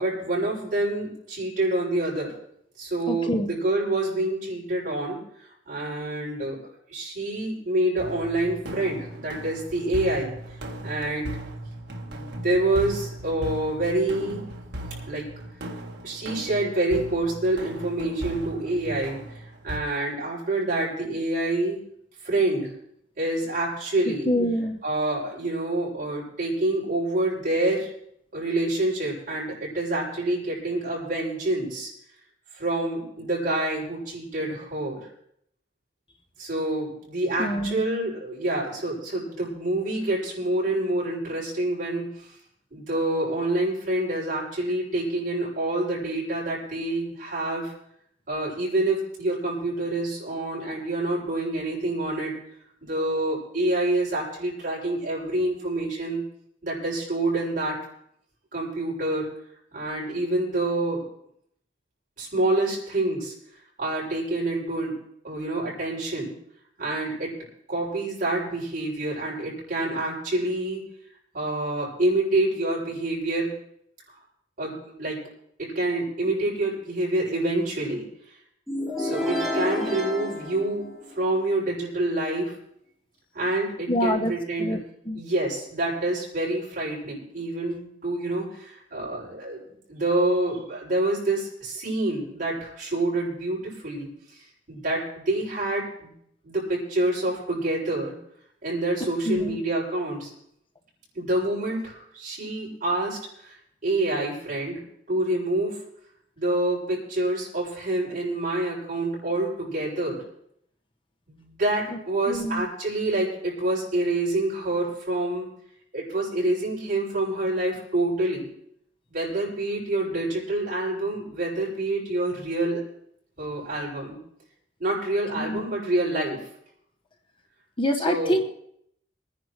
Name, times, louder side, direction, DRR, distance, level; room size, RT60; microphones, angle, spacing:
voice 1, 0.0-2.3 2.8-5.2 5.6-6.6 6.9-10.3 10.8-11.3 12.0-14.5 15.1-15.3 16.0-21.8 22.2-22.7 23.2-24.3 24.8-27.9 28.3-31.9 32.5-35.1 36.4-42.3 42.7-47.7 48.3-52.3 52.8-56.2 56.6-57.8 58.5-59.3 59.7-61.0 62.2-63.3 63.8-64.9 65.2-66.3 66.8-67.3 67.7-70.8 71.3-73.6 74.6-75.2 75.6-78.1 79.0-80.9 81.1-82.5 83.3-84.8 85.1-94.1 94.7-96.1 96.4-98.2 98.6-100.3 101.1-103.6 103.8-104.8 105.1-105.8 106.4-110.2 111.3-115.5 115.9-118.5 119.1-122.8 123.4-124.2 124.8-126.4 128.0-128.4, right 2 dB, 45° right, -5 dB, 6.5 m, -27 dB
voice 2, 3.1-3.5 24.3-24.8 37.4-37.9 83.9-84.3 84.6-84.8 85.1-85.2 99.2-99.6 111.9-112.0 112.3-112.7 125.4-125.7 127.8-128.4, equal, 30° left, 6 dB, 0.8 m, -26 dB
sound 1, 8.0-19.8, right 1 dB, 65° right, 1.7 m, -37 dB
sound 2, 78.7-81.5, left 1 dB, ahead, 4.4 m, -30 dB
24.5 x 10.5 x 3.2 m, 0.71 s
head